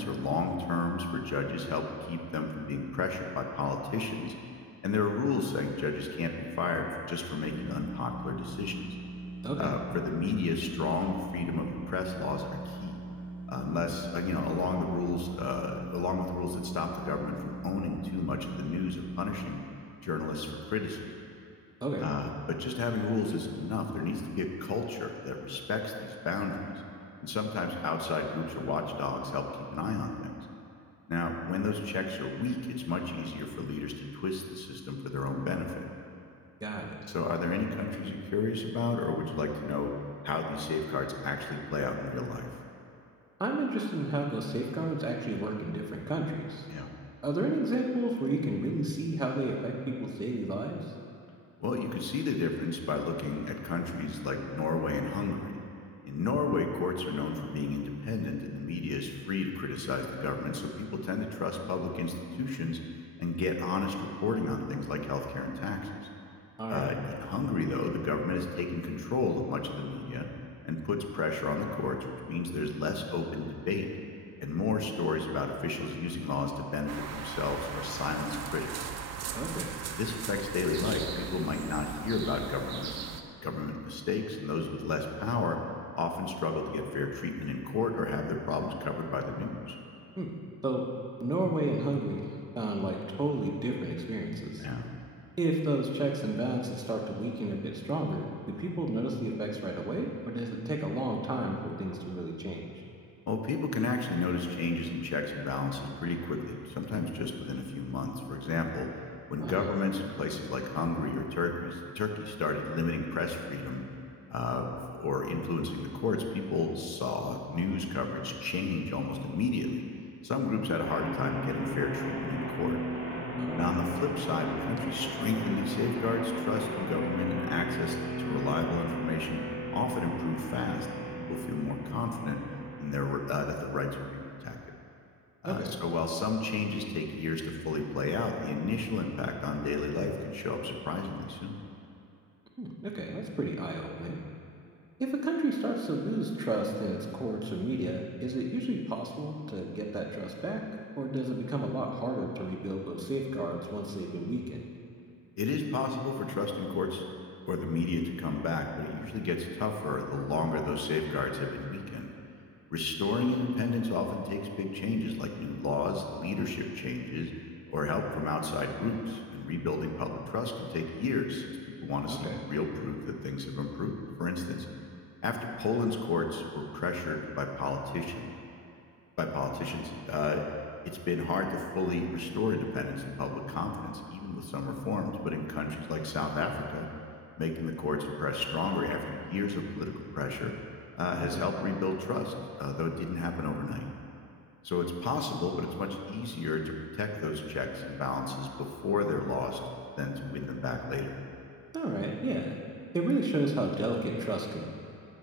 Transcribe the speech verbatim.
or long terms for judges help keep them from being pressured by politicians, and there are rules saying judges can't be fired for just for making unpopular decisions. Okay. Uh, for the media, strong freedom of the press laws are key. Unless, uh, you know, along the rules, uh, along with the rules that stop the government from owning too much of the news or punishing journalists for criticism. Okay. Uh, but just having rules isn't enough. There needs to be a culture that respects these boundaries. And sometimes outside groups or watchdogs help keep an eye on things. Now, when those checks are weak, it's much easier for leaders to twist the system for their own benefit. Got it. So are there any countries you're curious about, or would you like to know how these safeguards actually play out in real life? I'm interested in how those safeguards actually work in different countries. Yeah. Are there any examples where you can really see how they affect people's daily lives? Well, you can see the difference by looking at countries like Norway and Hungary. In Norway, courts are known for being independent and the media is free to criticize the government, so people tend to trust public institutions and get honest reporting on things like healthcare and taxes. Right. Uh, in Hungary, though, the government has taken control of much of the media and puts pressure on the courts, which means there's less open debate and more stories about officials using laws to benefit themselves or silence critics. Okay. This affects daily life. People might not hear about government, government mistakes, and those with less power often struggle to get fair treatment in court or have their problems covered by the news. Hmm. So, Norway and Hungary sound like totally different experiences. Yeah. If those checks and balances start to weaken a bit stronger, do people notice the effects right away, or does it take a long time for things to really change? Well, people can actually notice changes in checks and balances pretty quickly, sometimes just within a few months. For example, when governments in places like Hungary or Turkey, Turkey started limiting press freedom uh, or influencing the courts, people saw news coverage change almost immediately. Some groups had a hard time getting fair treatment in court. And on the flip side, when countries strengthen these safeguards, trust in government and access to reliable information often improve fast. People feel more confident in their, uh, that their rights will be protected. Uh, okay. So while some changes take years to fully play out, the initial impact on daily life can show up surprisingly soon. Hmm, okay, that's pretty eye-opening. If a country starts to lose trust in its courts or media, is it usually possible to get that trust back, or does it become a lot harder to rebuild those safeguards once they've been weakened? It is possible for trust in courts or the media to come back, but it usually gets tougher the longer those safeguards have been weakened. Restoring independence often takes big changes like new laws, leadership changes, or help from outside groups. And rebuilding public trust can take years since people want to see okay. real proof that things have improved. For instance, after Poland's courts were pressured by politicians, by politicians, uh, it's been hard to fully restore independence and public confidence, even with some reforms. But in countries like South Africa, making the courts and press stronger after years of political pressure uh, has helped rebuild trust, uh, though it didn't happen overnight. So it's possible, but it's much easier to protect those checks and balances before they're lost than to win them back later. All right, yeah. It really shows how delicate trust can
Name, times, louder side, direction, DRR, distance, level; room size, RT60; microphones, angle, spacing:
voice 1, 0.0-4.3 4.8-8.9 9.6-13.0 13.5-19.6 20.0-21.1 22.0-26.7 27.2-29.5 29.7-30.3 31.1-35.8 37.1-39.9 40.2-42.5 46.7-46.9 51.6-55.5 56.0-62.8 63.2-65.9 66.7-70.3 70.6-72.0 72.3-73.9 74.4-78.9 79.9-83.0 83.4-85.6 85.9-89.8 94.6-94.9 98.5-98.6 103.3-108.9 109.3-113.9 114.3-119.8 120.2-122.8 123.6-129.4 129.7-132.4 132.8-134.6 135.4-141.6 155.4-157.0 157.5-162.1 162.7-167.3 167.7-171.6 171.8-174.7 175.2-178.3 179.2-180.4 180.8-186.9 187.4-190.5 190.9-193.8 194.6-199.6 200.0-201.1, left 4 dB, 50° left, 4 dB, 1.1 m, -32 dB
sound 1, 7.5-19.6, right 2 dB, 5° left, 0.5 m, -41 dB
voice 2, 36.6-37.0 43.4-46.7 47.2-50.9 66.6-66.9 79.3-79.7 90.2-90.3 90.6-90.9 91.2-92.3 92.6-94.7 95.4-98.3 98.6-102.7 109.4-109.7 123.4-123.8 135.4-135.7 142.6-144.2 145.0-150.6 151.0-154.6 170.0-170.1 172.1-172.4 191.3-191.4 201.7-202.6 202.9-204.7, right 1 dB, 10° right, 0 dB, 1.0 m, -32 dB
sound 2, 76.9-83.2, right 8 dB, 50° right, 0.6 m, -39 dB
sound 3, 120.8-133.8, equal, 25° left, 2.0 m, -36 dB
12.5 x 5.0 x 7.6 m, 2.7 s
cardioid pair, 160°, 34 cm